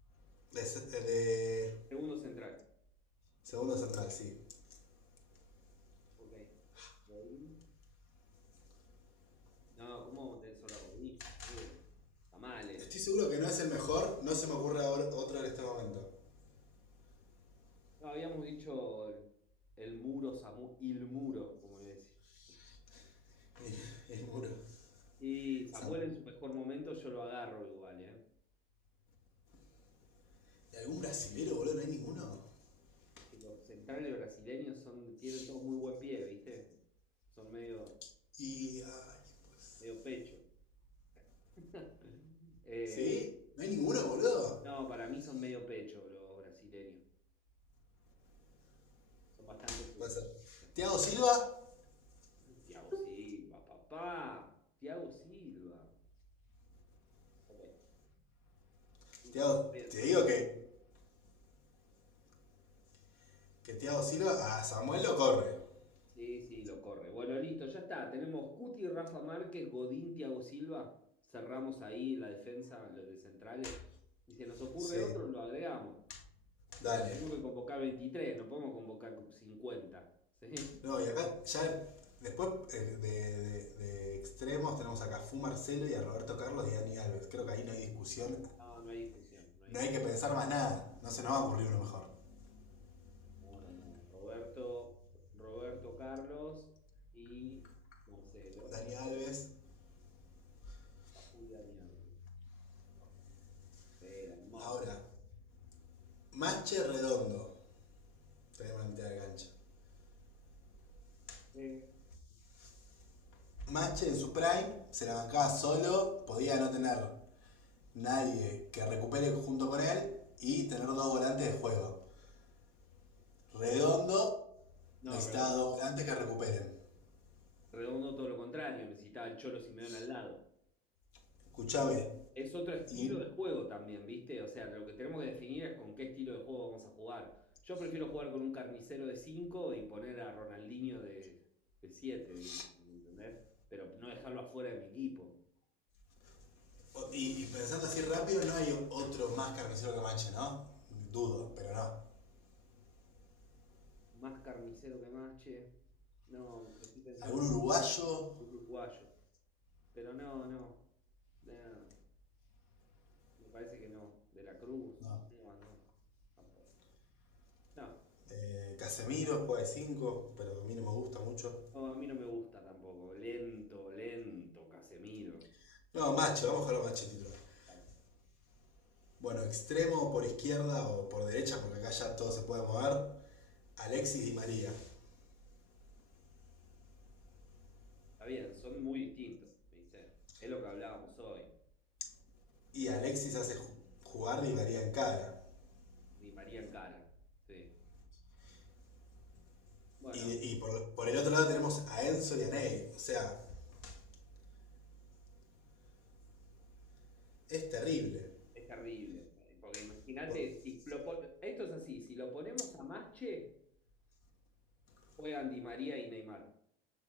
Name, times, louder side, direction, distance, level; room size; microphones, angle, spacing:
voice 1, 0.5-1.8 3.4-4.4 6.8-6.9 10.7-10.8 11.2-11.7 12.8-16.1 22.4-23.1 23.6-24.6 25.8-25.9 30.7-32.4 33.2-33.3 35.3-35.5 38.0-39.2 39.6-39.8 43.0-43.3 43.6-44.6 49.7-51.6 59.1-60.5 63.6-65.6 73.6-73.8 74.8-75.1 76.7-77.2 80.6-81.9 82.2-88.5 89.7-92.1 92.5-92.6 93.7-93.9 98.7-99.5 101.1-101.3 104.6-105.0 106.3-107.5 108.6-109.5 111.3-111.4 112.6-112.7 113.6-117.2 117.9-122.3 123.5-124.3 125.1-126.7 129.9-130.0 131.5-132.0 132.9-133.1 142.4-142.7 146.9-150.6 150.9-152.0 157.2-158.4 165.0-165.2 168.3-171.6 175.9-177.8 179.2-183.1 183.8-184.9 190.3-190.4 192.0-192.1 192.7-193.7 194.0-195.4 198.4-198.6 200.1-203.5 203.8-204.0 207.5-208.3 209.7-209.9 210.3-210.4, left 4 dB, 50° left, 1.0 m, -36 dB
voice 2, 1.9-2.6 6.2-6.5 7.1-7.6 9.7-11.1 11.4-11.8 12.3-13.0 18.0-19.2 19.8-22.1 25.2-28.2 33.2-36.8 37.3-38.0 39.8-40.4 41.6-43.2 44.6-47.0 49.4-50.1 50.6-50.7 52.4-54.5 54.8-55.9 57.5-57.7 59.2-59.4 59.7-59.9 66.1-70.9 71.3-73.8 74.3-76.0 76.8-80.1 80.4-80.8 88.6-89.8 93.4-94.9 95.3-96.6 97.1-97.6 98.1-98.8 101.2-102.1 104.0-104.8 111.5-111.8 123.6-123.8 125.0-125.6 127.7-130.4 131.7-131.9 132.4-141.4 141.8-143.4 143.7-145.4 147.0-147.3 154.1-155.7 156.3-157.5 158.4-159.1 159.9-160.8 161.4-162.0 163.4-165.0 165.3-165.8 166.4-166.6 167.8-168.0 171.7-175.5 177.7-177.9 188.2-190.1 190.4-191.5 192.8-193.0 196.1-197.0 197.5-197.7 200.0-200.5 208.5-213.5 215.2-216.5, left 2 dB, 5° left, 0.8 m, -45 dB
6.5 x 3.3 x 2.3 m
figure-of-eight pair, 75°, 29 cm